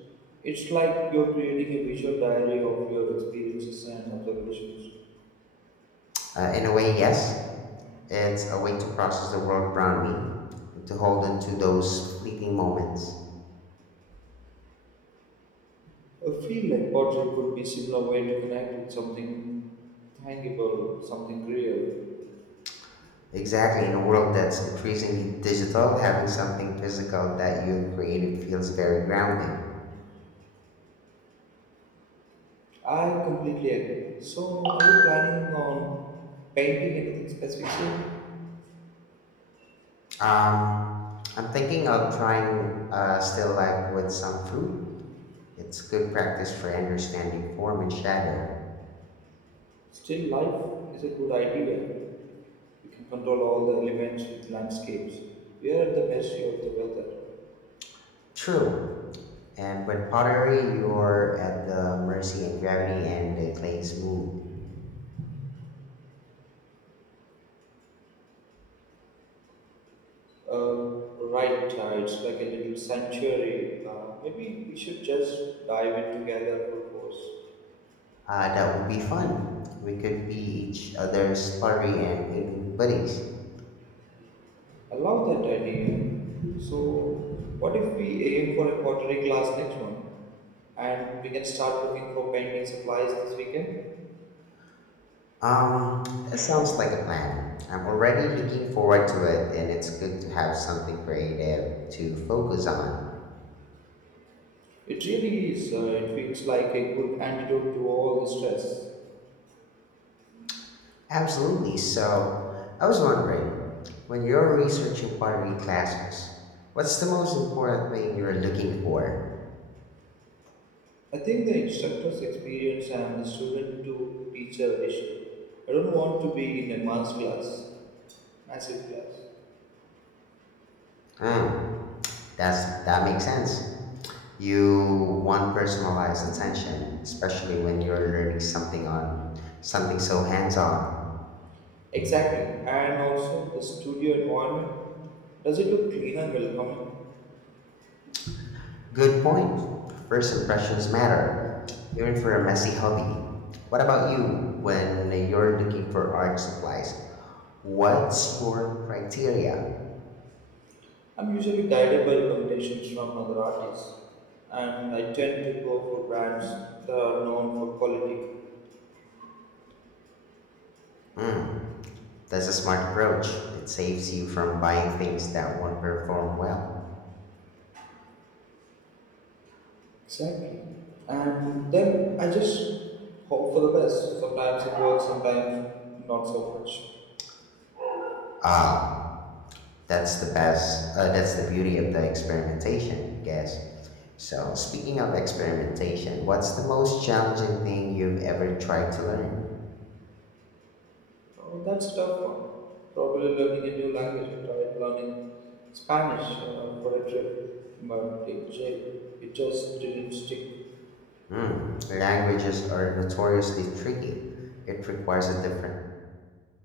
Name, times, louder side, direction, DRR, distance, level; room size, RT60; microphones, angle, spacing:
voice 1, 0.4-4.5 16.2-19.5 20.2-21.8 32.8-33.8 34.2-35.9 36.6-38.1 50.0-50.5 50.9-51.8 53.1-55.0 55.6-57.1 70.5-70.8 71.2-75.4 75.7-77.2 84.9-86.0 86.4-89.9 90.8-93.7 96.3-96.6 104.9-108.7 121.1-125.2 125.7-127.6 128.5-129.1 136.2-136.6 136.9-137.0 141.9-144.7 145.4-146.8 161.2-163.9 164.5-166.6 166.9-168.2 177.7-177.9 180.1-180.6 181.1-182.7 183.3-185.5 186.0-186.8 187.8-188.2 201.4-202.4 203.0-205.1 205.9-207.3 207.8-208.8 209.3-210.4, right 3 dB, 40° right, 2 dB, 0.6 m, -27 dB
voice 2, 6.3-7.3 8.1-10.2 10.7-13.1 23.3-29.6 40.2-40.7 41.3-44.7 45.7-48.4 58.4-58.7 59.6-64.3 78.3-79.4 79.8-83.2 95.4-95.9 96.3-97.4 97.7-103.0 111.1-112.3 112.8-113.5 114.1-116.3 116.8-119.2 131.2-131.6 132.4-133.6 134.0-140.9 148.1-148.2 148.5-148.7 148.9-149.5 149.9-151.3 151.9-153.2 153.7-159.6 171.2-171.5 172.3-176.6 188.4-188.8 189.9-193.6 194.2-199.3 211.3-214.1 214.7-215.7, left 4 dB, 80° left, 3 dB, 0.6 m, -25 dB
5.9 x 2.3 x 3.2 m, 1.5 s
cardioid pair, 90°, 20 cm